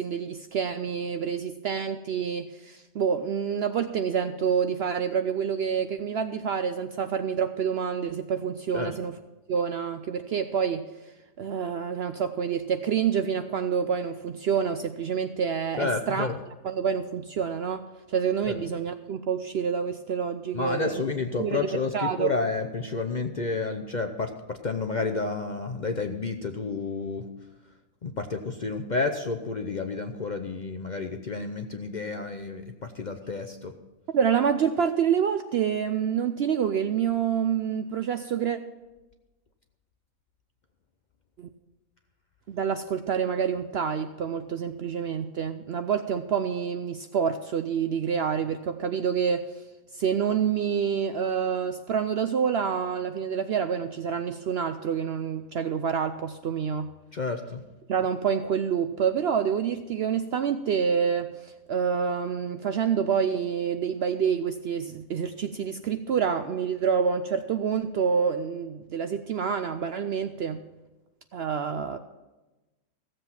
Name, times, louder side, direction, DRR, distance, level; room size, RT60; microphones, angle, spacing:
voice 1, 0.0-9.2 9.5-10.9 11.4-16.3 16.6-21.0 21.4-21.6 21.9-22.3 34.1-38.6 41.4-41.5 42.5-49.6 49.9-56.9 57.9-70.6 71.3-72.0, right 7 dB, 65° right, 9 dB, 0.6 m, -27 dB
voice 2, 15.8-16.3 18.5-18.6 20.5-27.3 28.0-33.7 57.1-57.6, left 4 dB, 45° left, 6 dB, 0.6 m, -30 dB
15.0 x 7.6 x 5.7 m, 1.1 s
omnidirectional pair, 1.5 m